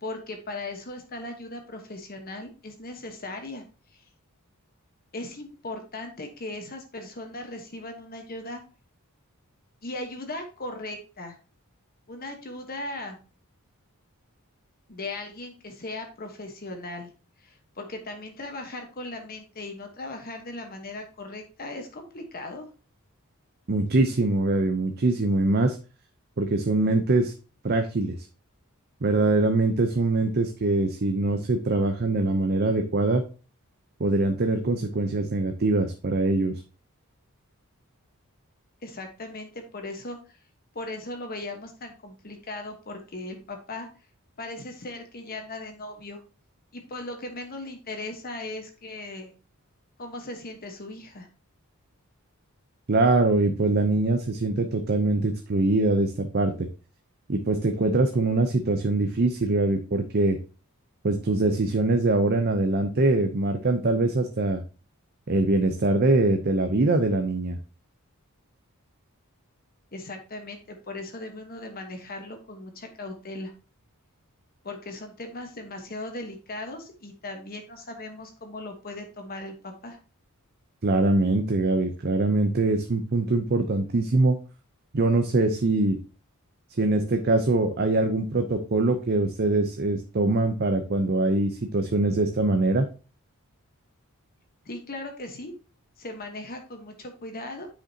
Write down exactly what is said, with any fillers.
porque para eso está la ayuda profesional, es necesaria. Es importante que esas personas reciban una ayuda y ayuda correcta, una ayuda de alguien que sea profesional, porque también trabajar con la mente y no trabajar de la manera correcta es complicado. Muchísimo, Gaby, muchísimo, y más porque son mentes frágiles. Verdaderamente son mentes que si no se trabajan de la manera adecuada, podrían tener consecuencias negativas para ellos. Exactamente, por eso, por eso lo veíamos tan complicado, porque el papá parece ser que ya anda de novio y pues lo que menos le interesa es que cómo se siente su hija. Claro, y pues la niña se siente totalmente excluida de esta parte. Y pues te encuentras con una situación difícil, Gaby, porque pues tus decisiones de ahora en adelante marcan tal vez hasta el bienestar de, de la vida de la niña. Exactamente, por eso debe uno de manejarlo con mucha cautela, porque son temas demasiado delicados y también no sabemos cómo lo puede tomar el papá. Claramente, Gaby, claramente es un punto importantísimo. Yo no sé si, si en este caso hay algún protocolo que ustedes eh, toman para cuando hay situaciones de esta manera. Sí, claro que sí, se maneja con mucho cuidado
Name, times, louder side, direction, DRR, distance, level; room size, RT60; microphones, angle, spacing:
voice 1, 0.0-3.6 3.9-4.0 5.1-8.6 9.8-11.4 12.1-13.2 14.9-17.1 17.4-22.7 38.8-40.2 40.7-43.9 44.4-46.2 46.7-49.3 50.0-51.3 69.9-73.5 74.6-80.0 94.6-95.5 96.0-97.7, left 2 dB, 40° left, 4 dB, 1.2 m, -38 dB
voice 2, 23.7-25.8 26.4-27.3 27.6-28.2 29.0-33.2 34.0-36.5 52.9-56.7 57.3-60.4 61.0-64.6 65.3-67.6 80.8-84.4 84.9-86.0 86.8-92.9, right 2 dB, 45° right, 5 dB, 0.6 m, -23 dB
9.4 x 5.1 x 2.8 m, 0.35 s
head